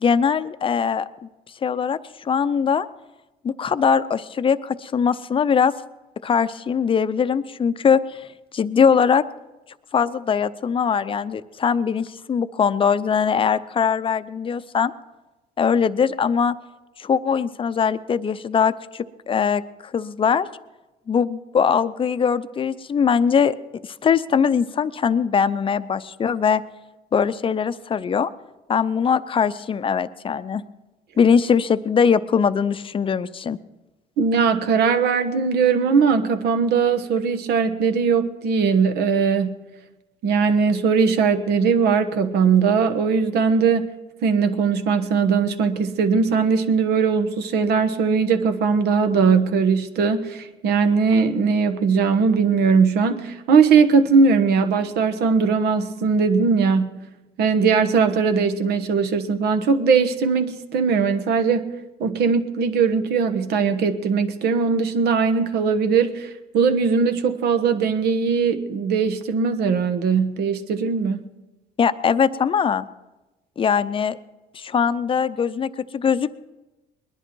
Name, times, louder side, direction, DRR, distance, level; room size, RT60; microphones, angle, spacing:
voice 1, 0.0-1.1 1.6-2.9 3.4-5.7 6.2-8.3 8.5-9.2 9.9-14.9 15.6-16.6 17.0-20.5 21.1-23.5 23.8-26.6 27.1-28.3 28.7-30.6 31.2-33.6 71.8-72.8 73.6-74.2 74.5-76.3, left 6 dB, 30° left, 14 dB, 0.6 m, -21 dB
voice 2, 34.2-39.6 40.2-43.9 44.2-57.0 57.4-61.7 62.0-71.2, right 5 dB, 75° right, 9 dB, 1.2 m, -20 dB
21.0 x 11.0 x 4.6 m, 1.1 s
cardioid pair, 110°, 17 cm